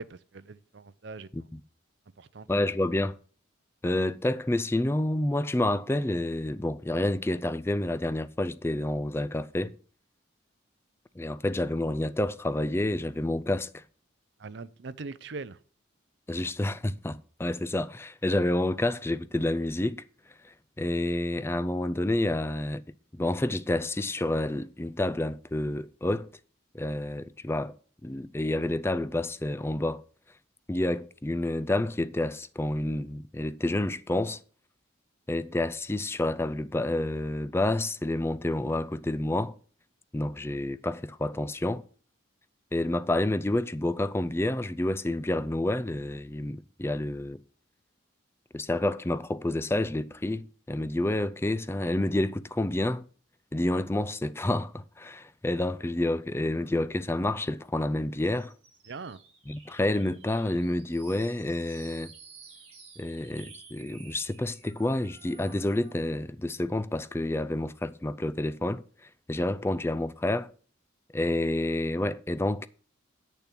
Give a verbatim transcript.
parce que la différence d'âge est importante. Ouais, je vois bien. Euh, tac, mais sinon, moi, tu me rappelles, et bon, il n'y a rien qui est arrivé, mais la dernière fois, j'étais dans un café, et en fait, j'avais mon ordinateur, je travaillais, et j'avais mon casque. À l'in- l'intellectuel. Juste, ouais, c'est ça. Et j'avais mon casque, j'écoutais de la musique, et à un moment donné, il y a... bon, en fait, j'étais assis sur euh, une table un peu haute, euh, tu vois, et il y avait les tables basses euh, en bas. Il y a une dame qui était assise, bon, une... elle était jeune, je pense. Elle était assise sur la table ba- euh, basse, elle est montée en haut à côté de moi. Donc, j'ai pas fait trop attention. Et elle m'a parlé, elle m'a dit, ouais, tu bois quoi comme bière? Je lui dis, ouais, c'est une bière de Noël. Et il m- il y a le, le serveur qui m'a proposé ça et je l'ai pris. Elle me dit, ouais, ok, ça. Elle me dit, elle coûte combien? Elle dit, honnêtement, je sais pas. Et donc, je dis, ok. Elle me dit, ok, ça marche. Elle prend la même bière. Bien. Après, elle me parle, elle me dit, ouais. Et, et je sais pas c'était quoi, et je dis, ah désolé, t'es- deux secondes, parce qu'il y avait mon frère qui m'appelait au téléphone. Et j'ai répondu à mon frère. Et ouais, et donc,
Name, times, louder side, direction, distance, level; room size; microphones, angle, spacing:
voice 1, 0.0-1.3 2.2-2.5 14.4-15.6 58.9-59.2, right 4 dB, 55° right, 0.6 m, -41 dB
voice 2, 2.5-3.2 3.8-9.8 11.2-13.8 16.3-20.0 20.4-22.8 23.1-26.3 26.7-27.8 28.0-30.0 30.7-34.4 35.3-39.6 40.1-41.8 42.7-47.4 48.5-53.1 53.5-58.5 59.5-62.1 63.0-70.5 71.1-72.7, left 1 dB, 10° left, 0.4 m, -29 dB
sound 1, 58.2-66.2, right 5 dB, 30° right, 2.6 m, -53 dB
8.3 x 6.9 x 6.0 m
head